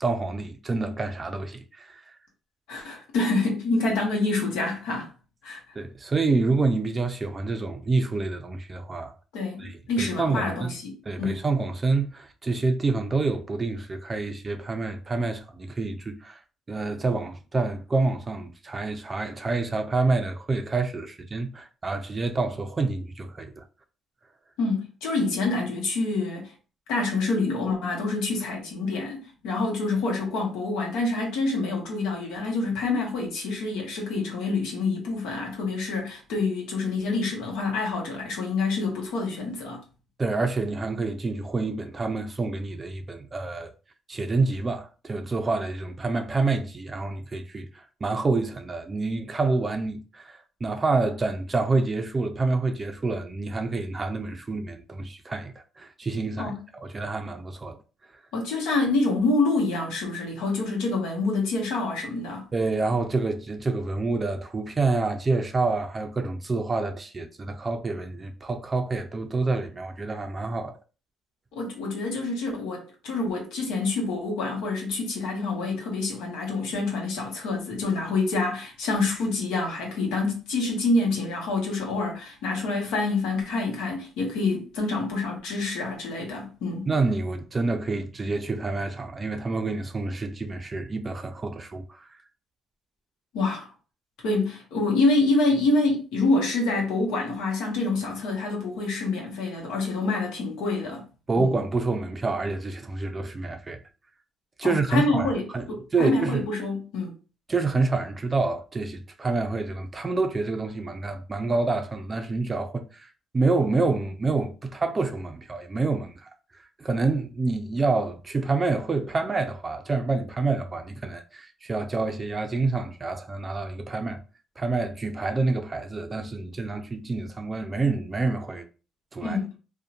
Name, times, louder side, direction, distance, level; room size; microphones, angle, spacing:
voice 1, 0.0-2.1 5.8-9.1 9.6-10.7 11.1-16.4 16.7-23.6 40.2-43.7 44.1-57.8 62.5-70.8 86.9-92.2 101.3-103.8 104.6-106.4 107.5-124.2 124.6-128.7 129.1-129.4, right 3 dB, 30° right, 0.4 m, -27 dB
voice 2, 2.7-5.1 5.4-5.6 9.3-11.4 24.6-26.5 26.9-39.8 56.4-56.6 58.3-62.5 71.5-86.9 93.3-93.7 94.2-101.0 101.4-101.5 104.6-107.1 129.2-129.5, left 3 dB, 85° left, 0.8 m, -27 dB
2.7 x 2.1 x 2.4 m
supercardioid pair, 70°, 0 cm